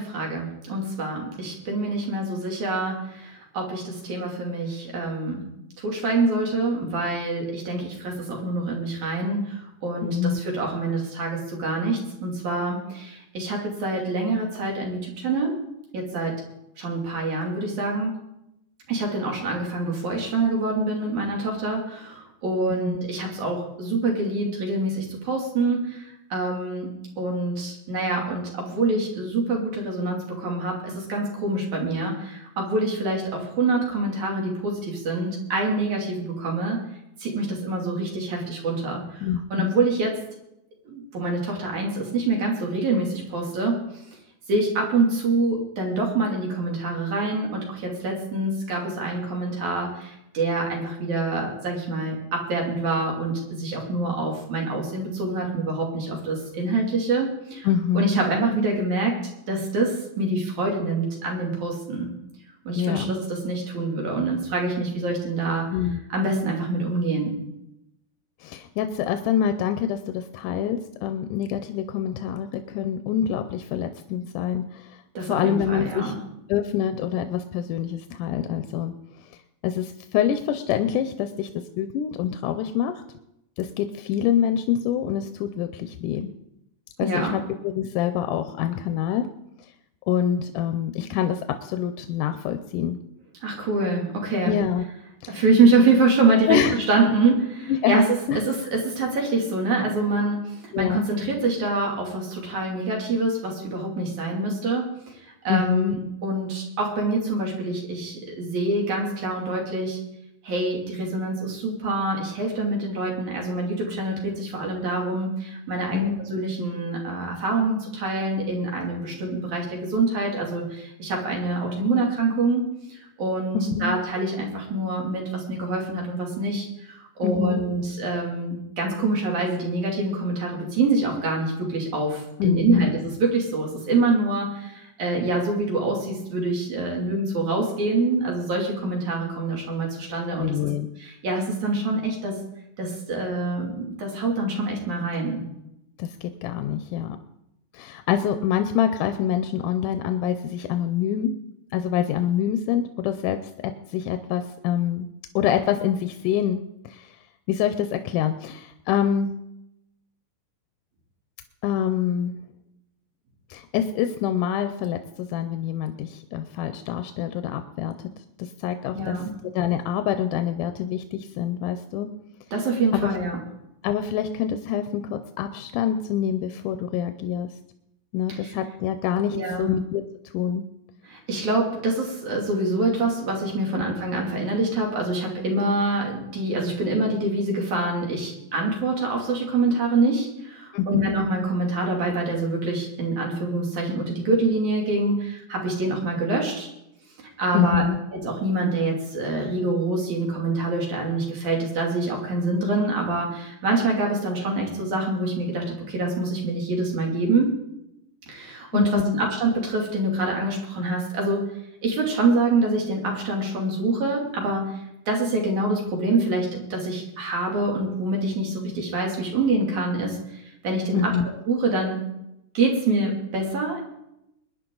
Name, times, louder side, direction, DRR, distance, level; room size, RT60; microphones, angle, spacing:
voice 1, 0.0-5.5 5.8-15.6 15.9-16.4 16.8-18.1 18.9-26.9 27.2-36.8 37.2-40.2 40.9-43.8 44.5-57.7 57.9-59.2 59.5-62.1 62.7-65.7 66.1-67.4 75.2-76.2 87.0-87.4 93.4-94.5 95.3-104.9 105.1-110.0 110.4-122.6 122.9-140.7 141.0-142.4 142.8-145.4 168.9-169.4 172.5-173.4 178.3-178.5 179.3-179.7 181.1-196.7 197.2-197.8 198.1-207.5 208.3-211.4 211.8-214.8 215.1-221.1 221.5-222.0 222.5-223.8, right 2 dB, 70° right, 0 dB, 4.1 m, -25 dB
voice 2, 39.2-39.7 57.7-58.2 62.8-63.1 65.7-66.0 68.4-74.8 75.2-76.1 76.5-78.9 79.6-81.5 81.8-83.0 83.6-86.3 87.0-89.3 90.1-93.0 94.5-94.8 95.2-95.4 96.5-96.8 97.7-98.4 100.7-101.0 105.5-106.0 115.9-116.2 123.5-123.9 127.2-127.6 132.4-132.9 140.3-140.9 146.0-147.2 147.7-151.4 151.7-153.4 153.9-155.1 155.4-156.6 156.9-157.1 157.5-159.3 161.6-162.4 163.5-167.9 168.4-169.2 169.6-172.1 172.9-173.1 173.8-177.5 178.1-180.0 180.3-180.6 190.7-191.2 197.5-198.0 208.7-209.2 220.9-221.3, left 9 dB, 90° left, 8 dB, 2.2 m, -25 dB
21.5 x 10.0 x 3.9 m, 0.83 s
omnidirectional pair, 3.6 m